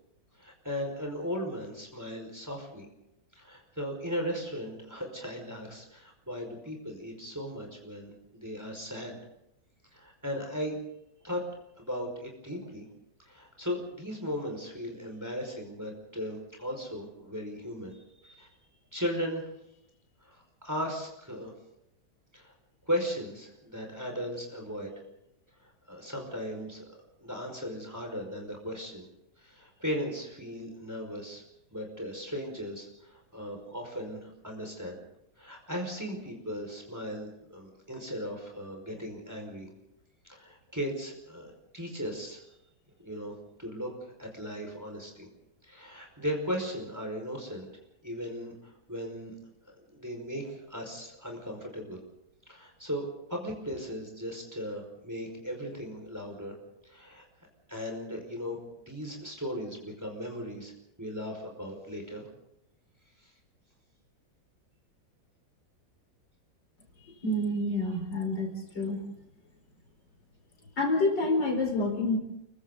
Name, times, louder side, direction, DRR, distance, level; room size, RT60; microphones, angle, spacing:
voice 1, 0.4-2.9 3.3-9.2 9.9-10.7 11.2-11.4 11.7-12.8 13.2-18.0 18.2-18.5 18.9-19.4 20.2-21.5 22.3-22.5 22.8-24.9 25.6-26.8 27.2-29.1 29.4-31.4 31.7-35.0 35.4-39.7 40.2-42.4 43.0-43.3 43.6-45.3 45.6-47.7 48.0-49.3 49.9-52.0 52.5-53.0 53.3-56.6 56.8-57.2 57.7-60.7 61.0-62.3 67.0-67.1, equal, 10° right, 2 dB, 5.2 m, -37 dB
voice 2, 67.2-69.0 70.8-72.2, left 2 dB, 65° left, 3 dB, 5.4 m, -28 dB
29.5 x 24.0 x 4.0 m, 0.82 s
omnidirectional pair, 2.1 m